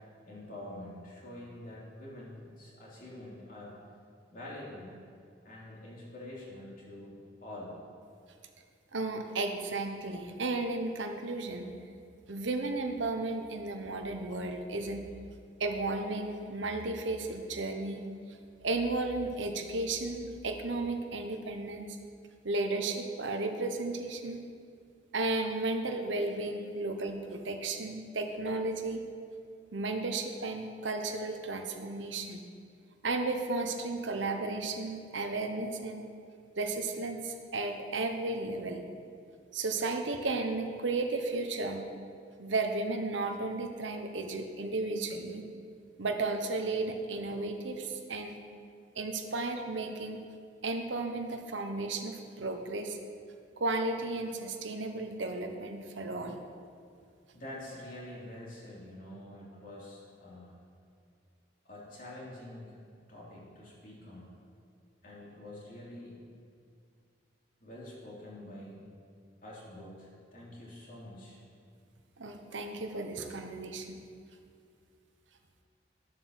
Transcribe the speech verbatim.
empowerment, showing that women's achievements are valuable and inspirational to all. Uh, exactly. And in conclusion, women empowerment in the modern world is an evolving, multifaceted journey involving education, economic independence, leadership, uh, representation, and mental well being, local protection, technology, mentorship, and cultural transformation. And by fostering collaboration, awareness, and resilience at every level, society can create a future where women not only thrive edu- individually but also lead innovatives and inspire, making empowerment the foundation of progress, quality, and sustainable development for all. That's really well said. You know, it was uh, a challenging topic to speak on, and it was really well spoken by us both. Thank you so much. Uh, thank you for this conversation.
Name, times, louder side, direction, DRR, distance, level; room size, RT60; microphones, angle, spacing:
voice 1, 0.2-3.8 4.3-4.9 5.4-7.8 57.3-60.6 61.6-64.4 65.0-66.2 67.6-68.8 69.4-71.4, left 1 dB, 45° left, -5 dB, 3.1 m, -46 dB
voice 2, 8.9-11.7 12.3-15.1 15.6-18.1 18.6-22.0 22.4-24.4 25.1-29.0 29.7-32.4 33.0-36.0 36.6-38.8 39.5-41.8 42.4-45.4 46.0-48.4 48.9-50.2 50.6-53.0 53.6-56.4 72.2-74.0, right 2 dB, 80° right, 5 dB, 1.1 m, -34 dB
11.5 x 7.5 x 6.5 m, 2.3 s
head